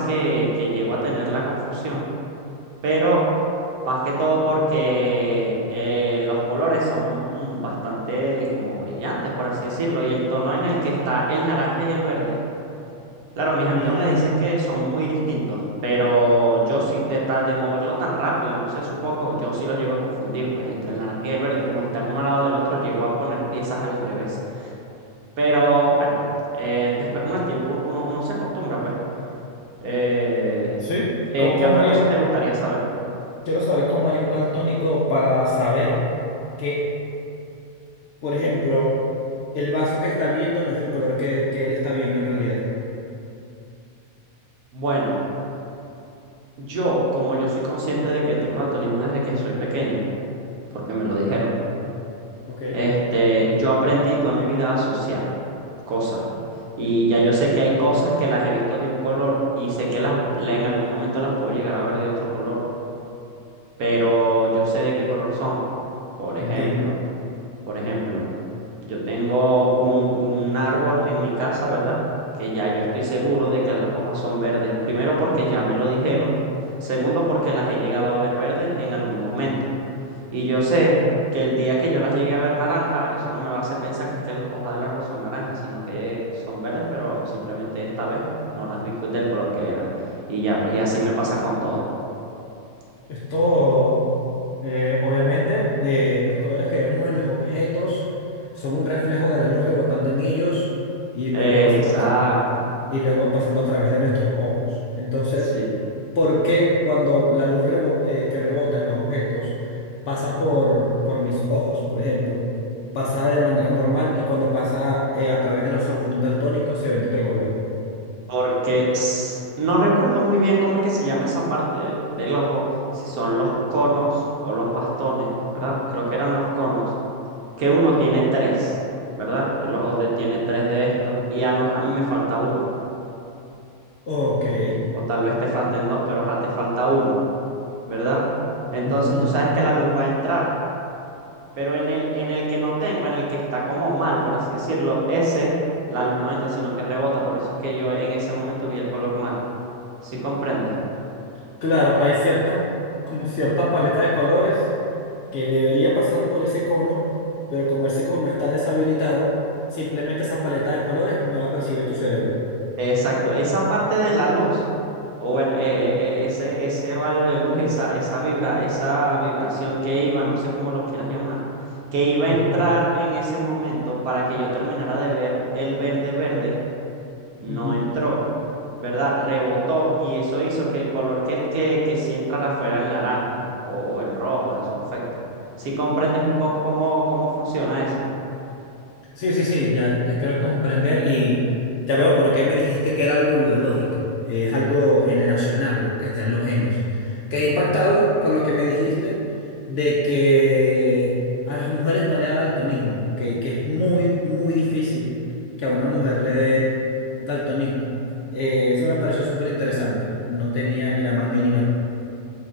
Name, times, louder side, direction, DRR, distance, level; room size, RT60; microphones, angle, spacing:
voice 1, 0.0-2.1 2.8-3.2 3.8-12.4 13.4-24.7 25.4-26.2 26.6-28.9 29.8-30.8 31.3-31.8 32.1-32.8 44.7-45.2 46.6-50.0 50.7-51.5 52.7-55.2 55.9-56.2 56.8-62.6 63.8-65.6 66.2-66.9 67.6-68.3 68.8-72.0 72.4-76.3 76.8-79.7 80.3-80.9 81.3-86.2 86.5-88.2 88.5-89.9 90.3-91.9 101.3-102.7 105.5-105.7 118.3-122.6 122.9-126.9 127.6-128.8 129.2-132.7 134.9-137.2 137.9-138.2 138.7-140.5 141.6-145.5 145.9-149.4 150.0-150.7 162.8-164.6 165.2-171.4 171.9-176.6 177.4-178.2 178.8-185.2 185.6-188.0, right 1 dB, 80° right, -4 dB, 1.2 m, -23 dB
voice 2, 13.6-14.3 30.8-31.1 31.4-32.0 33.5-36.0 36.6-36.8 38.2-38.9 39.5-42.6 52.5-52.8 66.4-66.9 93.1-94.0 94.6-98.0 98.6-100.6 101.1-101.9 102.9-104.7 105.0-105.5 106.1-109.5 110.1-112.4 112.9-117.5 134.1-134.8 138.8-139.2 151.6-152.6 153.1-154.6 155.3-157.0 157.5-159.3 159.7-162.3 172.3-172.6 177.5-177.8 189.2-191.4 191.9-199.1 199.7-201.1 201.5-205.1 205.6-206.7 207.2-207.9 208.3-210.0 210.3-211.6, left 1 dB, 65° left, -6 dB, 0.6 m, -21 dB
4.4 x 2.5 x 3.6 m, 2.7 s
omnidirectional pair, 1.5 m